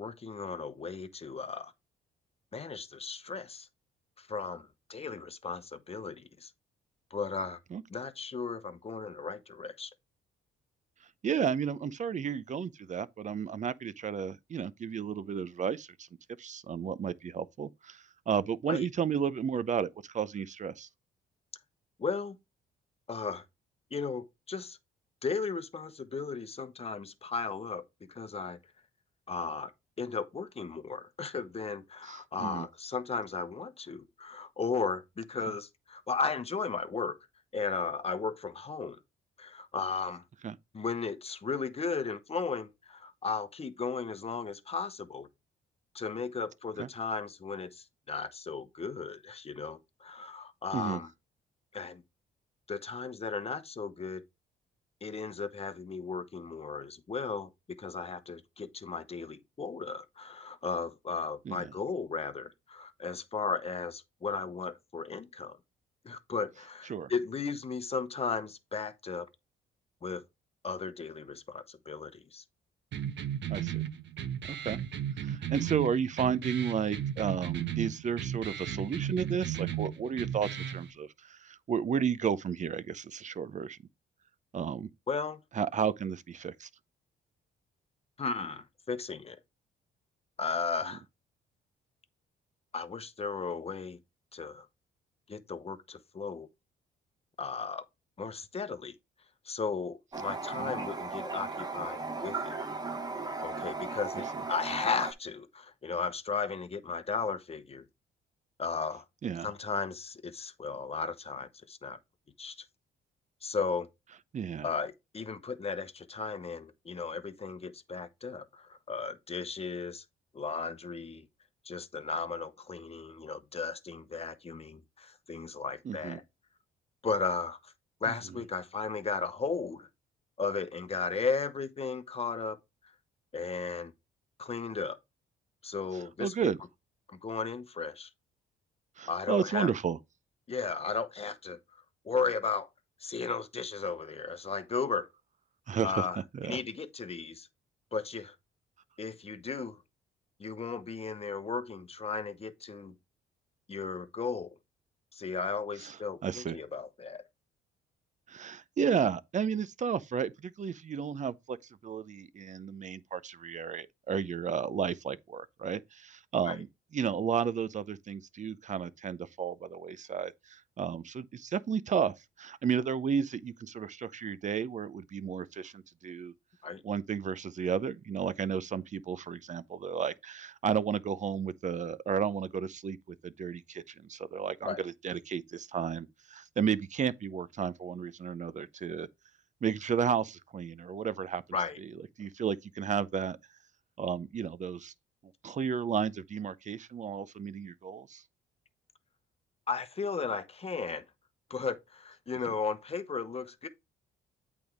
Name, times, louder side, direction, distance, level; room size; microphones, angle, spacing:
voice 1, 0.0-1.7 2.5-3.7 4.2-6.5 7.1-7.6 7.9-9.9 18.7-18.9 22.0-22.4 23.1-23.4 23.9-24.8 25.2-28.6 29.3-29.7 30.0-37.2 37.5-39.0 39.4-40.2 40.7-45.3 45.9-51.1 51.7-52.0 52.7-54.2 55.0-57.5 57.8-65.6 66.0-69.3 70.0-70.2 70.6-72.4 85.1-85.4 88.2-89.4 90.4-91.0 92.7-94.0 94.3-94.7 95.3-96.5 97.4-97.8 98.2-98.9 99.4-102.6 103.4-107.8 108.6-109.0 109.4-112.0 112.4-112.6 113.4-113.9 114.6-120.0 120.3-121.3 121.6-126.2 127.0-127.7 128.0-129.9 130.4-132.6 133.3-133.9 134.4-135.0 135.6-136.5 137.1-138.1 139.1-139.7 140.5-141.6 142.0-142.7 143.0-145.1 145.8-147.5 147.9-148.3 149.0-149.8 150.4-152.9 153.7-154.6 155.1-157.2 166.4-166.6 176.6-176.8 184.6-184.9 191.5-191.8 199.7-201.0 201.5-203.7, left 5 dB, 30° left, 0.9 m, -35 dB
voice 2, 11.2-16.1 16.4-20.9 32.1-32.7 40.4-40.5 46.8-46.9 50.7-51.0 61.5-61.7 66.9-67.1 73.5-73.8 74.5-74.8 75.2-83.8 84.5-84.9 85.5-86.7 109.2-109.5 114.3-114.7 125.9-126.2 136.2-136.6 139.0-140.0 145.7-146.0 146.3-146.6 155.8-156.0 156.2-156.6 158.3-161.6 161.8-166.7 166.9-176.3 176.8-183.0 183.2-189.1 189.6-191.4 192.2-193.4 194.0-194.9 195.4-198.2, right 7 dB, 40° right, 0.5 m, -33 dB
sound 1, 72.9-80.9, right 10 dB, 65° right, 0.9 m, -35 dB
Toilet flush, 100.1-105.1, right 3 dB, 20° right, 1.1 m, -36 dB
8.5 x 3.5 x 4.6 m
cardioid pair, 90°, 20 cm